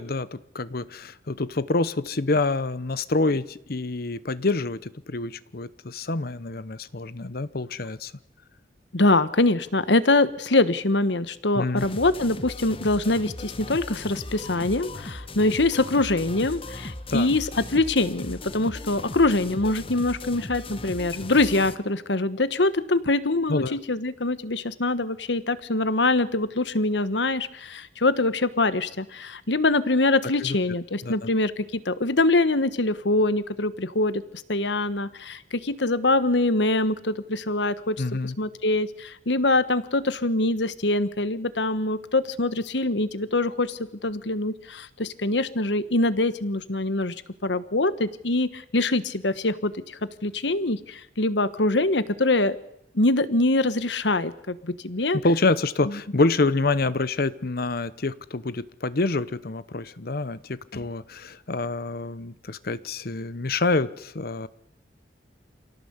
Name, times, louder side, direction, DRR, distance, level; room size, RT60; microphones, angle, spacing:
voice 1, 0.0-8.1 11.5-11.8 17.1-17.3 23.5-23.8 30.4-30.6 31.0-31.3 38.0-38.3 55.2-64.5, left 3 dB, 55° left, 16 dB, 0.9 m, -27 dB
voice 2, 8.9-34.2 34.5-38.0 38.2-47.1 47.4-52.6 52.9-55.2, left 2 dB, 75° left, 14 dB, 1.4 m, -24 dB
sound 1, 11.8-21.8, left 2 dB, 30° left, 1.4 m, -38 dB
27.5 x 17.5 x 8.1 m, 0.81 s
head